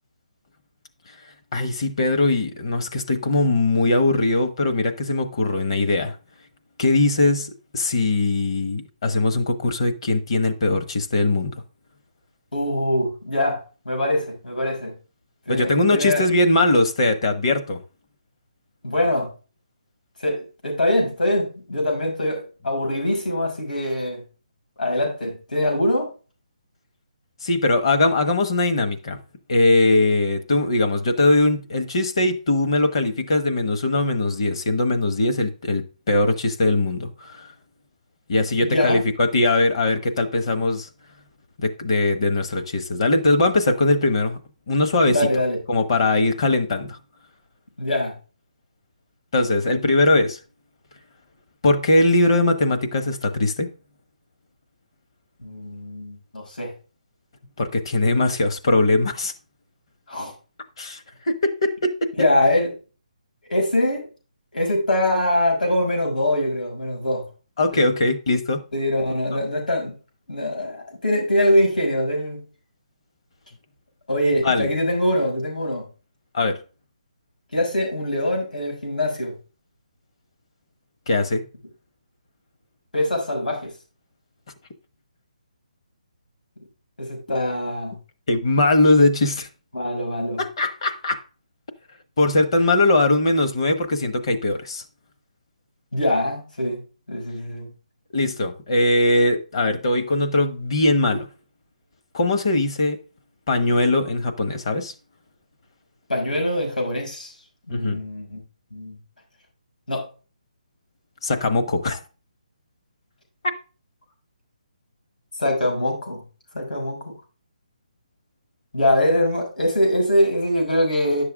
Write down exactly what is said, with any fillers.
Ay, sí, Pedro, y no es que estoy como muy aburrido, pero mira que se me ocurrió una idea. ¿Qué dices si hacemos un concurso de quién tiene el peor chiste del mundo? Uh, ya, me parece, me parece. Pues yo tengo Tiene, unos chistes tiene... bien malos, te, te advierto. Bueno, se- está bien, está bien. Yo también estoy aburridísimo, así que adelante. ¿Tienes alguno? Sí, pero hagam- hagamos una dinámica. Eh, tú, digamos, yo te doy un- el chiste y tú me lo calificas de menos uno a menos diez, siendo menos diez el, el peor chiste del mundo. Y así yo te Ya. califico a ti a ver, a ver qué tal pensamos de, de, de nuestros chistes. Dale, entonces voy a empezar con el primero, uno Dale, suavecito, dale. como para ir calentando. Ya. Entonces, el primero es, ¿por qué el libro de matemáticas está triste? Mm, no sé. Porque tiene demasiados problemas. Ya, eh, ese, ese está, está como menos dos, yo creo, menos dos. Ok, ok, listo. Sí, no, no, no, no es tan- no, tiene, tiene algo de ingenio. tiene- Oye, aquí Vale, te tengo uno, te tengo uno. a ver, ¿Qué hace un león en el gimnasio? ¿qué hace? Pesas salvajes. Ese está Qué malo ese chiste. malo, malo. Por ser tan malo, lo voy a dar un menos nueve porque siento que hay peores. Ya, sí. Sí, sí, sí, sí. Listo. Eh, a ver, te voy con otro bien malo. ¿Cómo se dice pañuelo en japonés, sabes? Pañuelo en japonés. Ujú. Mm, no. Sakamoko. Sacamoco. Sacamoco. Ya, ese, ese, ese ese yo creo que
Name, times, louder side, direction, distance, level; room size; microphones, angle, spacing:
voice 1, 1.5-6.2 6.8-11.6 15.5-17.8 27.4-29.2 29.5-37.5 38.3-40.9 41.6-44.4 44.7-45.3 45.7-47.0 49.3-50.4 51.6-53.7 57.6-59.3 60.8-62.1 67.6-68.6 74.4-74.7 76.3-76.6 81.1-81.4 88.3-89.5 90.4-91.2 92.2-94.8 98.1-101.3 102.1-103.0 103.5-104.9 107.7-108.0 111.2-112.0, left 2 dB, 40° left, 1.2 m, -20 dB
voice 2, 12.5-14.9 15.5-16.2 18.8-19.3 20.2-24.2 24.8-26.1 38.6-39.0 45.1-45.6 47.8-48.1 55.4-56.7 60.1-60.3 62.2-62.7 63.5-64.1 64.5-67.2 67.7-67.9 68.7-69.9 70.3-72.4 74.1-75.9 77.5-79.3 82.9-83.7 87.0-88.0 89.7-90.4 95.9-96.8 97.1-97.7 106.1-107.3 107.7-108.4 108.7-109.0 109.9-110.1 115.4-116.2 116.5-117.1 118.7-121.2, left 1 dB, 90° left, 6.3 m, -23 dB
11.0 x 6.8 x 3.6 m
hypercardioid pair, 175°, 4 cm